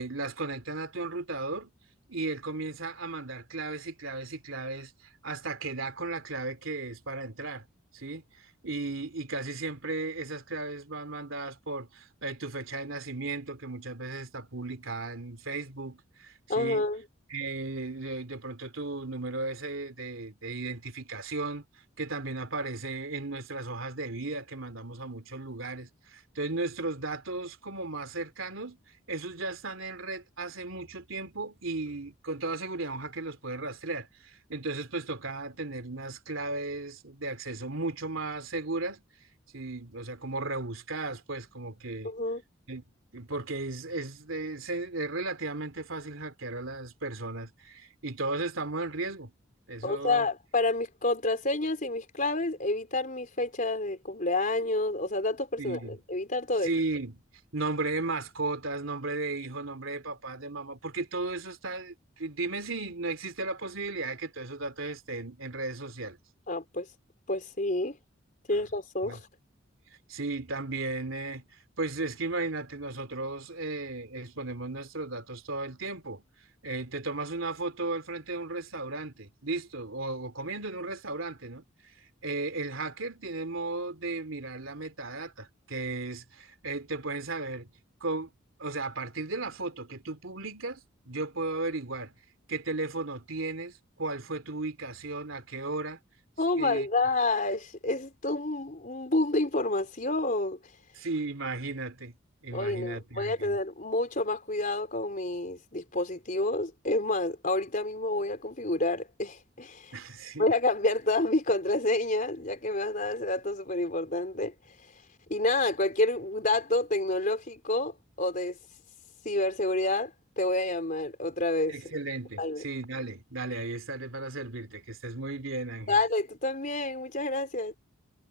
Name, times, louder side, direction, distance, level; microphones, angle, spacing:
voice 1, 0.0-1.7 2.1-7.6 7.9-16.9 17.3-21.6 22.0-28.8 29.1-39.0 39.5-42.2 42.7-42.8 43.1-49.3 49.7-50.3 55.6-56.0 56.6-57.2 57.5-66.2 68.5-68.6 69.0-69.2 70.1-71.4 71.8-76.2 76.6-87.7 88.0-88.3 88.6-92.1 92.5-96.0 96.6-96.9 101.0-102.2 102.4-103.6 109.9-110.5 121.7-126.0, right 3 dB, 85° right, 2.8 m, -35 dB
voice 2, 16.5-17.0 42.0-42.4 49.8-56.7 66.5-66.9 67.3-68.0 68.5-69.2 96.4-100.6 102.5-109.9 110.4-114.5 115.3-118.6 119.2-121.7 122.4-122.6 125.9-127.8, left 2 dB, 40° left, 4.2 m, -29 dB
head